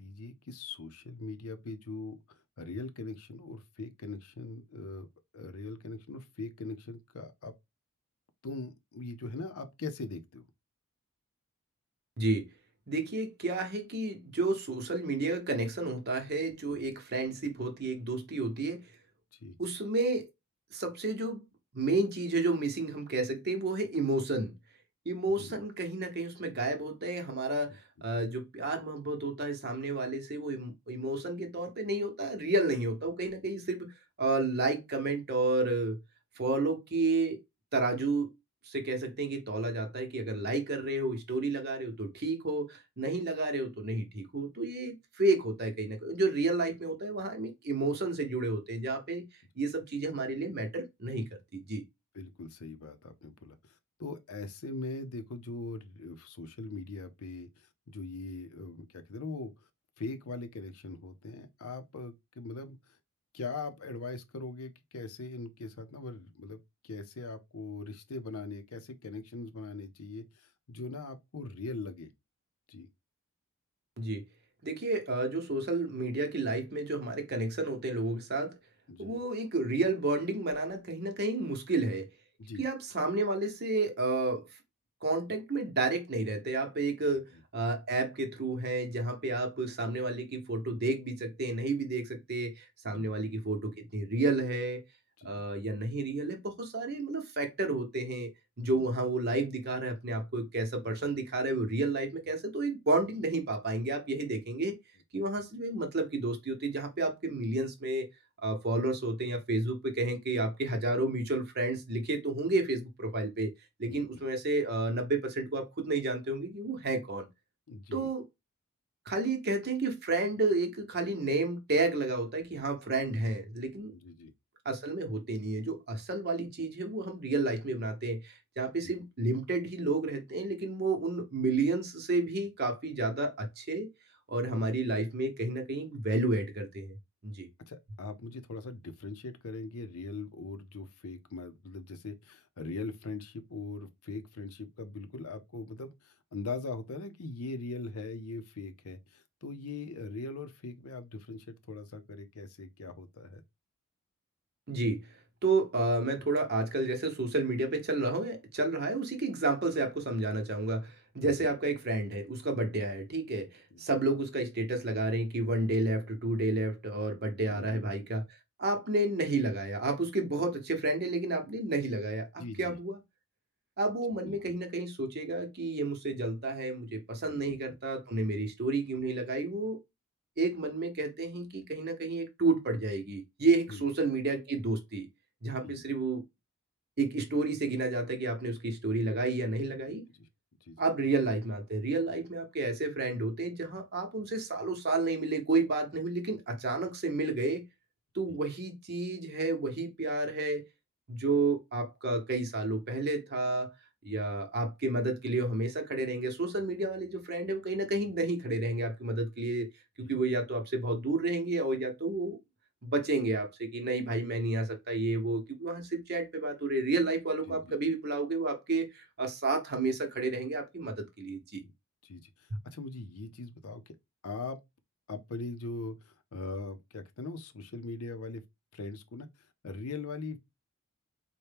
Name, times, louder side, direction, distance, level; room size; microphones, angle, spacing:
voice 1, 0.0-2.2 2.6-5.1 5.3-7.5 8.4-10.4 19.4-19.6 25.4-25.6 52.1-53.6 54.0-57.5 57.9-59.5 60.0-62.8 63.3-70.2 70.7-72.1 72.7-72.9 78.9-79.2 82.4-82.6 92.8-93.1 95.2-95.4 98.7-98.8 100.8-101.0 113.9-114.0 117.7-118.1 123.9-124.3 128.8-129.0 137.7-153.4 161.2-161.5 163.7-163.8 167.5-167.8 172.4-172.8 174.2-174.5 177.3-177.6 178.9-179.0 183.7-183.8 185.6-185.8 189.9-190.3 190.7-190.8 198.3-198.4 210.0-210.2 217.4-217.7 222.0-223.9 224.2-224.6 225.1-228.4 228.7-229.3 229.6-230.4, left 3 dB, 80° left, 0.6 m, -41 dB
voice 2, 12.2-12.5 12.9-18.8 19.6-20.3 20.7-21.4 21.7-24.5 25.1-36.0 36.4-37.4 37.7-38.3 38.7-49.3 49.6-51.8 74.0-74.2 74.6-78.6 79.0-82.1 82.6-84.5 85.0-94.8 95.2-98.3 98.6-104.8 105.1-108.1 108.4-113.5 113.8-117.3 117.9-118.2 119.1-123.9 124.6-133.9 134.3-136.9 137.2-137.5 154.7-155.0 155.4-168.2 168.6-173.0 173.8-179.8 180.4-185.1 185.4-186.2 187.0-190.0 190.8-197.6 198.1-200.6 201.1-203.7 204.0-209.7 210.0-212.4 212.8-221.6, right 2 dB, 45° right, 0.9 m, -31 dB
4.3 x 2.2 x 3.3 m
head